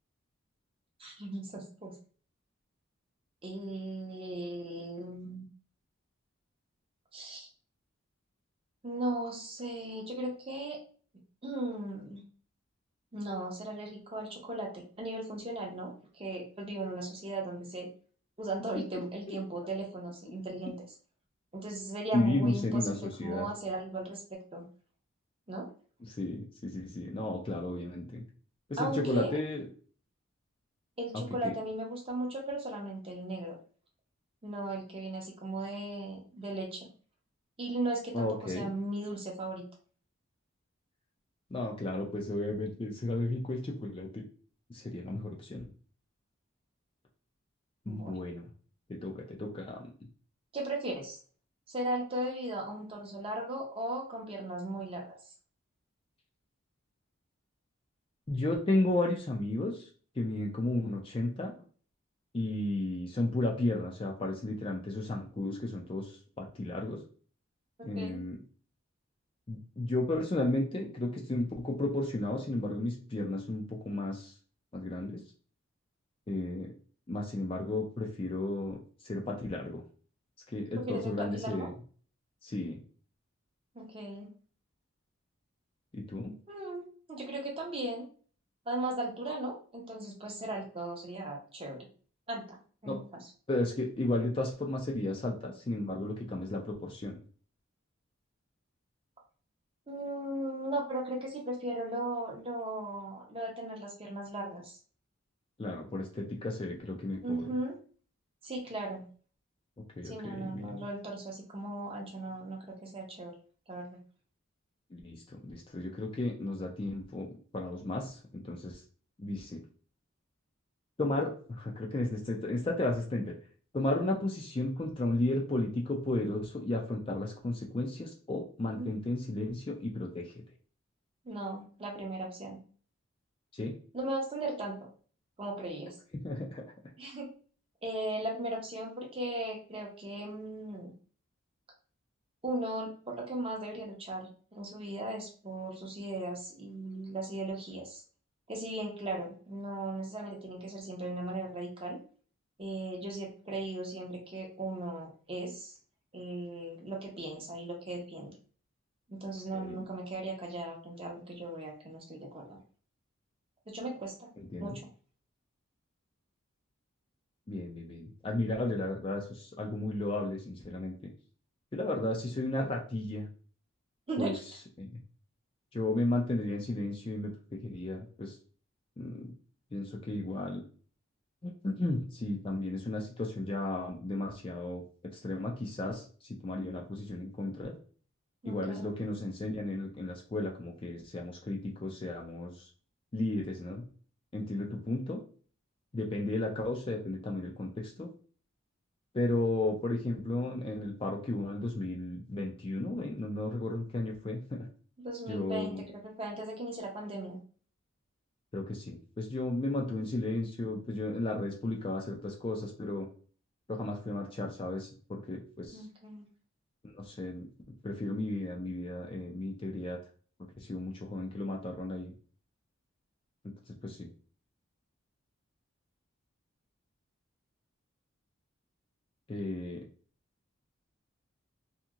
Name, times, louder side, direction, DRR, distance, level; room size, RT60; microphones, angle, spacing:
voice 1, 1.0-2.0 3.4-5.4 7.1-7.5 8.8-10.8 11.4-12.2 13.1-17.9 18.4-20.7 21.5-24.6 25.5-25.7 28.8-29.4 31.0-33.6 34.4-36.9 37.6-39.6 47.9-48.2 50.5-51.2 51.7-55.2 67.8-68.2 80.8-81.7 83.7-84.3 86.5-88.1 88.7-91.9 92.3-92.6 92.8-93.0 99.9-104.8 107.2-107.8 108.4-109.1 110.0-113.3 113.7-114.0 128.7-128.9 131.3-132.6 133.9-134.9 135.4-136.0 137.0-137.3 137.8-140.9 142.4-148.0 148.5-152.0 152.6-155.8 156.1-158.3 159.1-162.6 163.7-164.3 164.6-164.9 174.1-174.4 188.4-188.9 205.0-207.4 209.7-210.0 215.7-216.3, right 1 dB, 25° right, 1 dB, 0.6 m, -37 dB
voice 2, 22.1-23.5 26.1-28.2 28.7-29.7 31.1-31.5 38.1-38.7 41.5-44.2 44.7-45.7 47.9-48.5 48.9-49.8 58.3-59.9 60.2-61.5 62.3-67.0 67.8-68.4 69.5-74.3 74.7-75.2 76.3-76.7 77.1-78.8 79.0-79.8 80.5-81.7 82.4-82.8 85.9-86.3 92.8-93.0 93.5-97.1 105.6-107.5 110.0-110.8 114.9-118.8 119.2-119.6 121.0-123.3 123.7-130.3 133.5-133.7 136.2-136.7 159.5-159.9 164.4-164.8 167.5-170.9 171.7-173.3 174.2-174.3 174.8-174.9 175.7-178.3 179.0-179.3 179.7-180.6 181.4-184.8 185.1-187.7 188.5-192.6 193.1-193.8 194.3-195.2 195.9-198.1 199.1-204.6 205.3-205.8 208.5-213.1 213.7-215.8 216.8-217.5 217.8-220.0 220.6-222.1 223.8-224.1 229.3-229.8, left 2 dB, 25° left, 0 dB, 0.4 m, -34 dB
2.8 x 2.7 x 2.4 m, 0.41 s
head